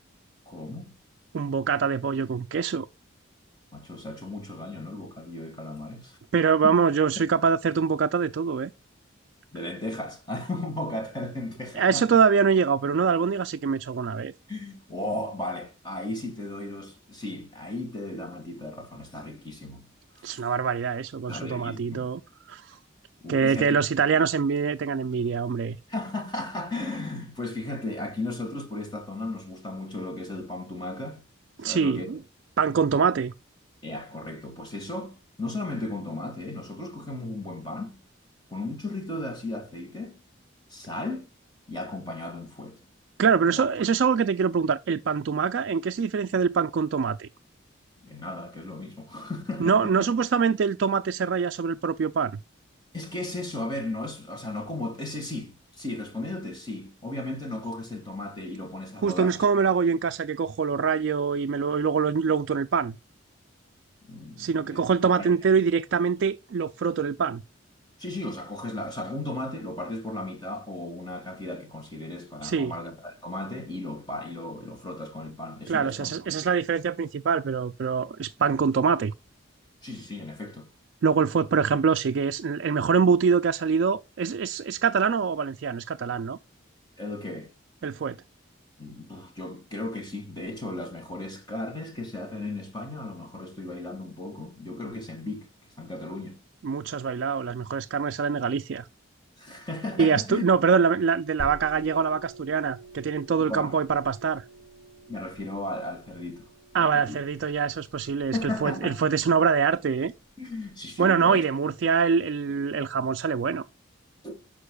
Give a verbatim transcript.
¿Cómo? Un bocata de pollo con queso. Macho, se ha hecho mucho daño, ¿no? El bocadillo de calamares. Pero vamos, yo soy capaz de hacerte un bocata de todo, ¿eh? De lentejas. Un bocata de A eso lentejas. todavía no he llegado, pero uno de albóndiga sí que me he hecho alguna vez. Oh, vale. Ahí sí te doy dos. Sí, ahí te doy la matita de razón. Está riquísimo. Es una barbaridad eso, con Está su riquísimo. tomatito. Uy, Que, que los italianos envi- tengan envidia, hombre. pues fíjate, aquí nosotros por esta zona nos gusta mucho lo que es el pan tumaca. ¿Sabes lo que es? Sí, pan con tomate. Ya, correcto. Pues eso, no solamente con tomate, ¿eh? Nosotros cogemos un buen pan, con un chorrito de así de aceite, sal y acompañado de un fuet. Claro, pero eso, eso es algo que te quiero preguntar. ¿El pan tumaca en qué se diferencia del pan con tomate? De nada, que es lo mismo. No, no supuestamente el tomate se raya sobre el propio pan. Es que es eso, a ver, no es, o sea, no como, ese sí, sí, respondiéndote sí. Obviamente no coges el tomate y lo pones a Justo, no es como rodajas. me lo hago yo en casa, que cojo, lo rayo y, me lo, y luego lo, lo unto en el pan. Sino que cojo el tomate Mm, entero y directamente lo froto en el pan. Sí, sí, o sea, coges la, o sea, un tomate, lo partes por la mitad o una cantidad que consideres para no Sí, malgastar el tomate y lo, pa- y lo, lo frotas con el pan. Eso claro, ya o es sea, esa, esa otro. es la diferencia principal, pero, pero es pan con tomate. Sí, sí, sí, en efecto. Luego el fuet, por ejemplo, sí que es el mejor embutido que ha salido. ¿Es, es, es catalán o valenciano? Es catalán, ¿no? Es lo que El fuet. uf, yo creo que sí. De hecho, las mejores carnes que se hacen en España, a lo mejor estoy bailando un poco, yo creo que es en Vic, que está en Cataluña. Muchas bailado. Las mejores carnes salen de Galicia. Y Astu- no, perdón, la- la- de la vaca gallega o la vaca asturiana, que tienen todo el campo Bueno, ahí para pastar. me refiero al, al cerdito. Ah, vale, el Aquí. cerdito ya, eso es posible. Es que el fuet, el fuet es una obra de arte, ¿eh? Sí, Bueno, sí, no, y de de hecho. Murcia el, el- el jamón sale bueno.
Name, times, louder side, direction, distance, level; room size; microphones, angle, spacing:
voice 1, 0.5-1.0 3.7-6.2 6.6-6.8 9.5-12.2 14.5-19.9 20.2-20.3 21.3-22.1 23.2-23.8 25.9-31.2 31.7-32.1 32.9-33.0 33.8-38.0 38.5-40.2 40.7-41.3 41.7-42.8 43.4-43.7 48.0-50.1 52.9-59.5 64.0-64.8 65.2-65.3 68.0-76.1 79.8-80.7 87.0-87.5 88.8-95.5 95.8-96.4 99.4-100.4 103.5-103.8 105.1-106.5 106.8-107.2 108.3-109.1 110.4-111.5 114.2-114.4, left 2 dB, 20° left, 1.7 m, -35 dB
voice 2, 1.3-2.9 6.3-8.7 11.8-14.3 20.2-22.2 22.5-22.8 23.3-25.8 31.6-32.2 32.6-33.3 43.2-47.3 49.6-52.4 59.0-63.0 64.4-67.4 72.4-72.7 75.7-79.1 81.0-86.4 87.8-88.1 96.6-98.8 100.0-104.4 106.7-110.1 111.0-113.6, right 6 dB, 60° right, 0.3 m, -24 dB
sound 1, 101.4-110.7, right 2 dB, 45° left, 2.1 m, -47 dB
11.5 x 5.2 x 2.3 m
head